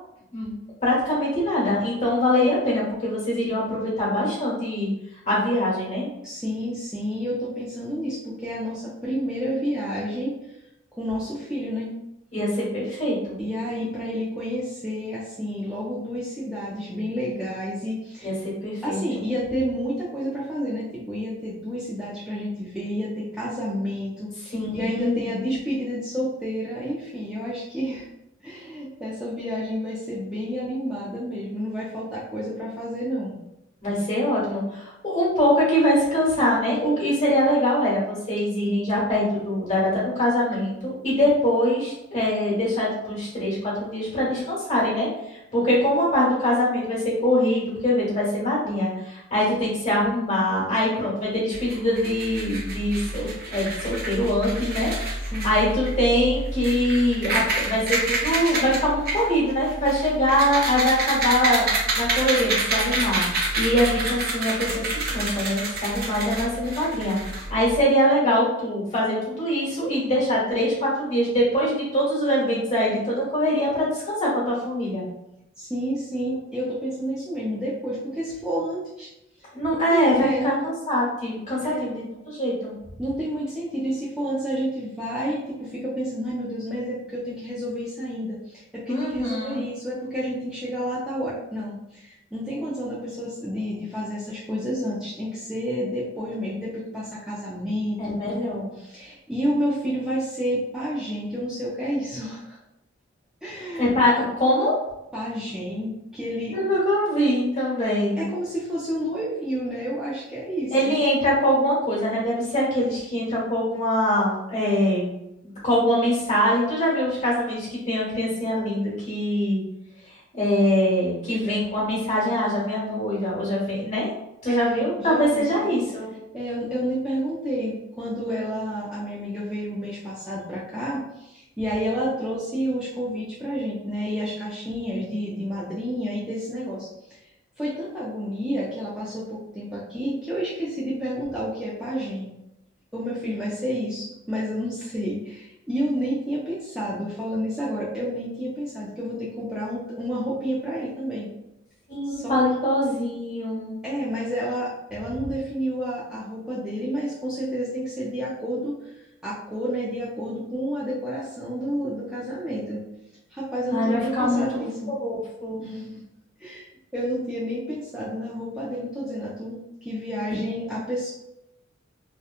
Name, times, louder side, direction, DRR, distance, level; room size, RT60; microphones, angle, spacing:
voice 1, 0.8-4.9 5.2-6.1 12.3-13.4 18.2-19.0 24.5-25.2 33.8-54.9 55.2-61.7 61.9-63.2 63.5-64.8 65.1-75.0 79.5-82.7 88.9-89.6 98.0-98.7 103.8-104.7 106.5-108.2 110.7-115.0 115.4-119.6 120.3-124.1 124.4-126.1 151.9-153.8 163.7-164.6 164.9-165.6, equal, 35° left, -7 dB, 1.3 m, -23 dB
voice 2, 6.2-10.3 11.0-11.9 13.4-18.3 18.8-28.1 28.4-33.4 55.3-55.6 75.6-79.1 79.4-79.5 79.9-80.6 81.6-82.0 83.0-102.6 103.4-103.9 105.1-106.6 108.2-111.0 121.3-121.6 124.5-125.7 126.3-137.2 137.6-142.3 142.9-151.3 152.1-152.4 153.8-158.8 159.2-162.8 163.3-164.9 165.6-166.0 166.4-171.1, equal, 5° right, -8 dB, 0.4 m, -30 dB
sound 1, 51.5-67.8, right 2 dB, 50° right, 0.5 m, -28 dB
2.9 x 2.2 x 2.3 m, 0.87 s
head